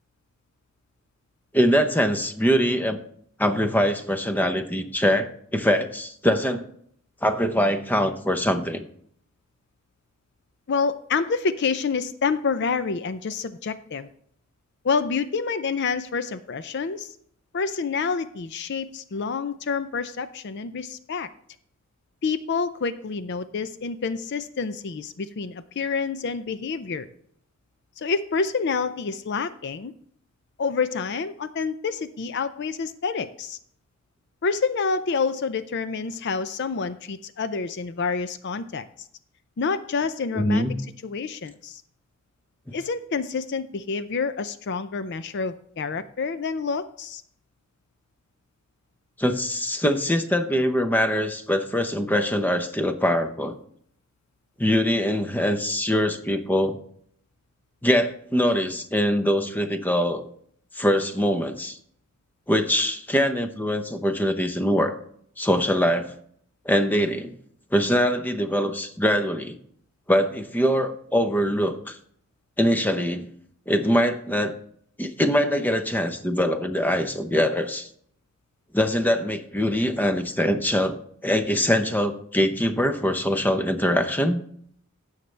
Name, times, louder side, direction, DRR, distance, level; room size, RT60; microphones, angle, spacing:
voice 1, 1.5-3.0 3.4-6.6 7.2-8.9 40.3-40.8 42.7-42.8 49.2-53.5 54.6-56.8 57.8-60.2 60.8-61.8 62.5-65.0 65.4-66.1 66.6-67.4 67.7-69.6 70.1-72.0 72.6-73.3 73.7-74.5 75.0-77.9 78.7-84.4, equal, 10° left, 8 dB, 0.7 m, -23 dB
voice 2, 10.7-14.1 14.8-17.1 17.5-21.3 22.2-27.1 28.0-29.9 30.6-33.6 34.4-38.9 39.6-40.7 41.0-41.8 42.7-47.2, left 5 dB, 55° left, 12 dB, 0.5 m, -28 dB
16.0 x 6.5 x 3.3 m, 0.64 s
head